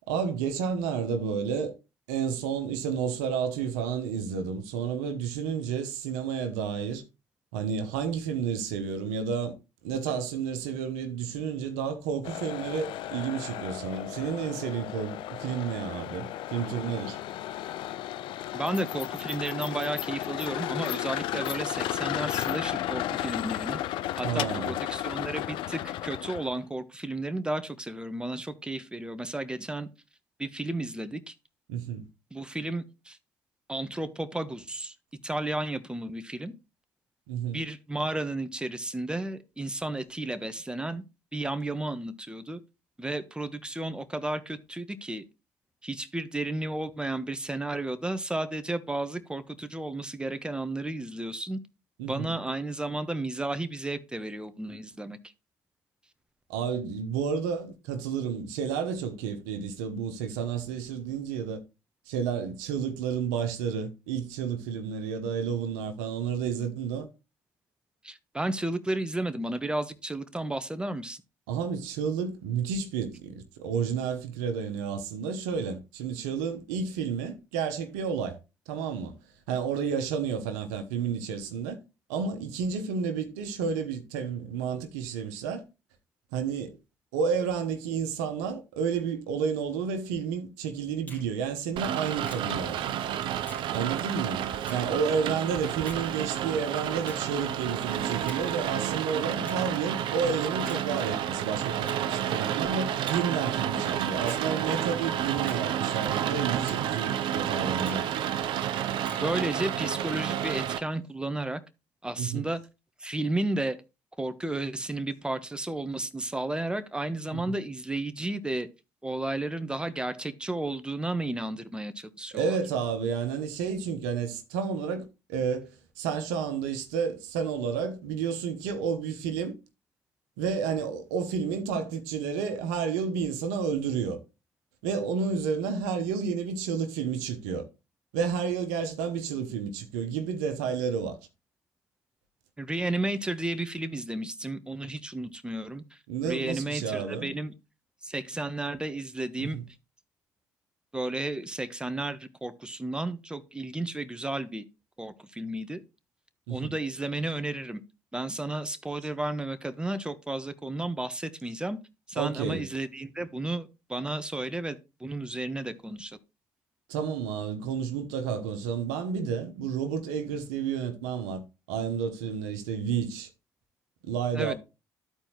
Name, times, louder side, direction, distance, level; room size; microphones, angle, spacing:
voice 1, 0.1-1.7 2.1-7.0 7.5-9.6 9.8-17.2 24.2-24.7 31.7-32.1 37.3-37.6 52.0-52.3 56.5-61.6 62.1-67.1 71.5-78.4 78.7-79.2 79.5-81.8 82.1-85.6 86.3-86.8 87.1-92.8 93.7-108.1 112.2-112.5 117.3-117.4 122.3-129.6 130.4-134.2 134.8-137.7 138.1-141.2 146.1-147.3 149.4-149.6 156.5-156.7 162.2-162.7 166.9-173.3 174.0-174.5, right 6 dB, 90° right, 1.0 m, -31 dB
sound 1, 12.2-26.6, left 13 dB, 70° left, 0.4 m, -34 dB
voice 2, 18.5-29.9 30.4-31.3 32.3-33.2 33.7-34.9 35.2-36.5 37.5-41.0 41.3-42.6 43.0-45.2 45.8-51.6 52.1-55.2 68.0-71.2 109.1-111.6 112.0-112.6 113.0-113.8 114.2-118.7 119.0-122.6 142.6-146.0 146.3-147.5 148.0-149.6 150.9-154.6 155.0-155.8 156.5-157.8 158.1-161.8 162.1-166.2 174.3-174.5, right 2 dB, 10° right, 1.1 m, -33 dB
Finger snapping, 91.1-91.3 92.2-92.5 93.5-93.7 94.7-94.9 95.9-96.1 97.1-97.3 98.3-98.5 99.5-99.7 100.6-100.9 101.9-102.0 103.1-103.3 104.3-104.5 105.5-105.7 106.7-106.9 107.9-108.1 109.1-109.3, left 2 dB, 20° left, 2.4 m, -47 dB
Rain, 91.8-110.8, right 10 dB, 70° right, 0.6 m, -30 dB
13.0 x 4.5 x 3.0 m
supercardioid pair, 60°, 9 cm